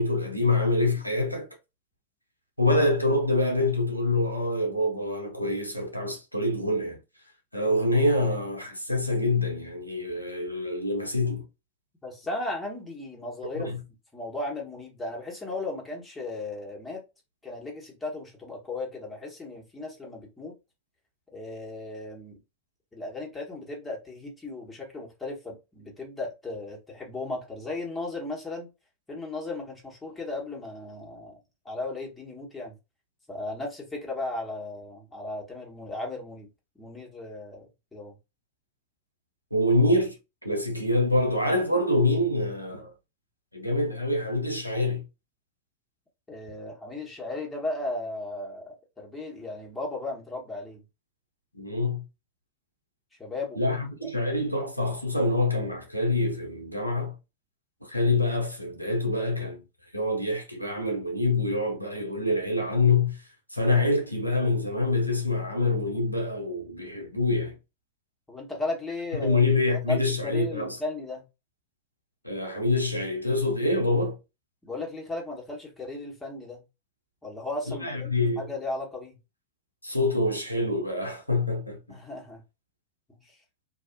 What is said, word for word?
بنته القديمة عامل ايه في حياتك. وبدأت ترد بقى بنته تقول له اه يا بابا انا كويسة وبتاع، بس بطريقة غنى يعني. آه، أغنية حساسة جدا يعني، آه، لمستني. بس انا عندي نظريه في في موضوع عامر منيب ده. انا بحس ان هو لو ما كانش آه، مات كان الليجاسي بتاعته مش هتبقى قويه كده. بحس ان في ناس لما بتموت آم، الاغاني بتاعتهم بتبدا تهيتيو بشكل مختلف، فبتبدا ت- تحبهم اكتر. زي الناظر مثلا. فيلم الناظر ما كانش مشهور كده قبل ما علاء ولي الدين يموت يعني. فنفس الفكره بقى على على تامر منير، عامر منيب منير آه، كده اهو. ومنير كلاسيكيات برضو. عارف برضو مين آه، جامد قوي؟ حميد الشاعري. آه، حميد الشاعري ده بقى تربية يعني، بابا بقى متربي عليه مم. شباب لا، وكده. حميد الشاعري تحفة، خصوصا ان هو كان مع خالي في الجامعة. وخالي بقى في بدايته بقى كان يقعد يحكي بقى عامر منيب، ويقعد بقى يقول للعيلة عنه. فأنا عيلتي بقى من زمان بتسمع عامر منيب بقى وبيحبوه يعني. طب انت خالك ليه عامر آه، منيب ما ايه؟ حميد دخلش الشاعري الكارير ده أصلا. الفني ده؟ آه، حميد الشاعري تقصد ايه يا بابا؟ بقول لك ليه خالك ما دخلش الكارير الفني ده؟ ولا هو اصلا لا ما يا كانش في ابني، حاجة ليها علاقة بيه؟ صوته مش حلو بقى.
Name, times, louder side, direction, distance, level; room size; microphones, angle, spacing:
voice 1, 0.0-1.5 2.6-7.0 7.5-11.4 13.6-13.8 39.5-40.2 40.4-42.9 43.5-45.1 51.5-52.0 53.6-57.1 57.9-59.6 59.9-63.2 63.5-67.5 69.2-70.8 72.2-74.2 77.7-78.5 79.8-82.0, left 2 dB, 90° left, 0.5 m, -26 dB
voice 2, 12.0-13.7 14.1-17.0 17.4-20.5 21.3-22.4 22.9-28.7 29.1-31.4 31.6-32.8 33.3-36.5 36.7-38.1 46.3-50.8 53.2-54.1 68.3-69.4 69.7-71.2 74.6-76.6 77.2-79.2 81.9-82.4 83.1-83.4, left 2 dB, 10° left, 1.1 m, -36 dB
2.7 x 2.3 x 2.5 m
figure-of-eight pair, 90°, 0 cm